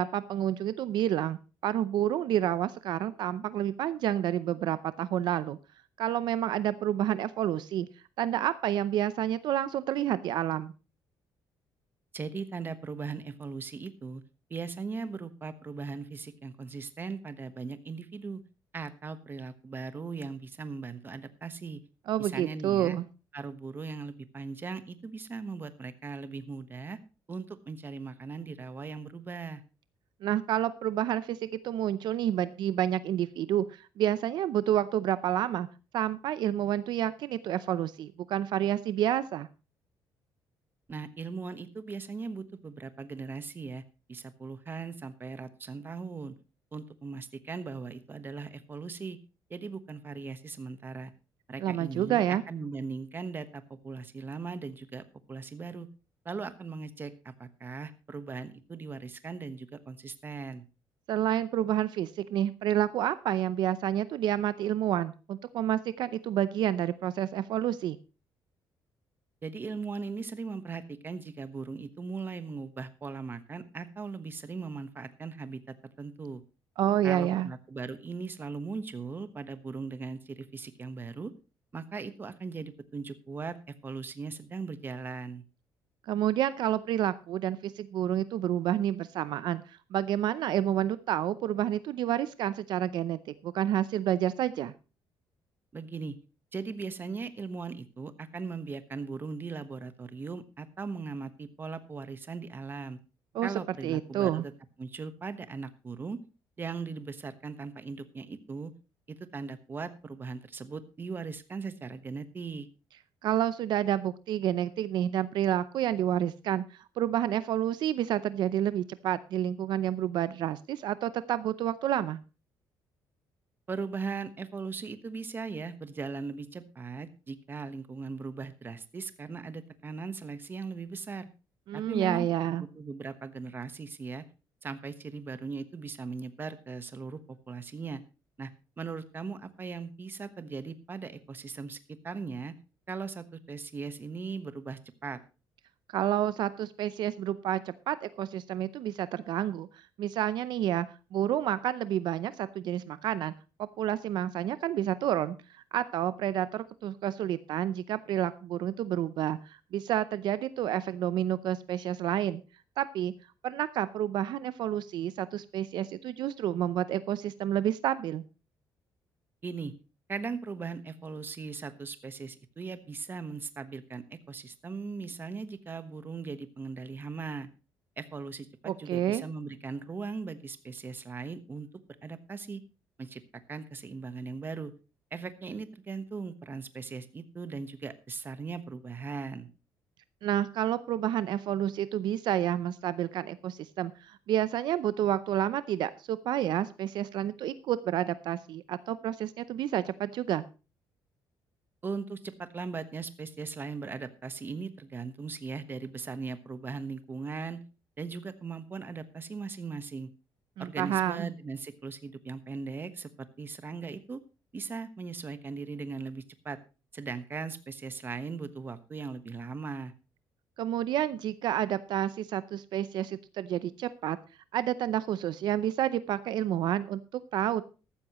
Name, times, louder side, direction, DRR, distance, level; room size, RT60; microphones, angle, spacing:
voice 1, 0.0-5.6 6.0-7.9 8.2-10.7 22.1-23.0 30.2-35.7 35.9-39.5 51.6-52.4 61.1-68.0 76.8-77.5 86.1-94.7 103.3-103.5 103.8-104.5 113.2-122.2 131.7-132.6 145.9-150.9 151.1-153.3 153.6-162.4 162.8-163.1 163.4-168.2 178.7-179.2 190.2-200.4 210.6-211.3 220.6-224.2 224.5-227.6, right 11 dB, 70° right, 15 dB, 0.6 m, -29 dB
voice 2, 12.1-14.2 14.5-18.4 18.7-21.8 22.2-23.0 23.3-27.0 27.3-29.6 40.9-43.8 44.1-46.3 46.7-49.2 49.5-51.1 51.5-55.9 56.2-60.6 69.4-76.4 77.0-81.3 81.7-83.6 83.8-85.4 95.7-96.1 96.5-103.0 103.4-104.5 104.8-106.2 106.6-108.7 109.1-112.7 123.7-131.3 131.7-132.3 132.6-134.2 134.6-138.0 138.4-138.5 138.8-141.8 142.0-142.5 142.9-145.2 169.4-169.7 170.1-177.5 178.0-181.7 182.0-182.6 183.0-183.2 183.5-184.7 185.1-189.5 201.8-207.6 208.0-210.1 210.6-214.2 214.5-216.6 216.9-219.9, right 4 dB, 25° right, 11 dB, 1.2 m, -39 dB
14.5 x 13.0 x 3.0 m, 0.32 s
cardioid pair, 140°, 8 cm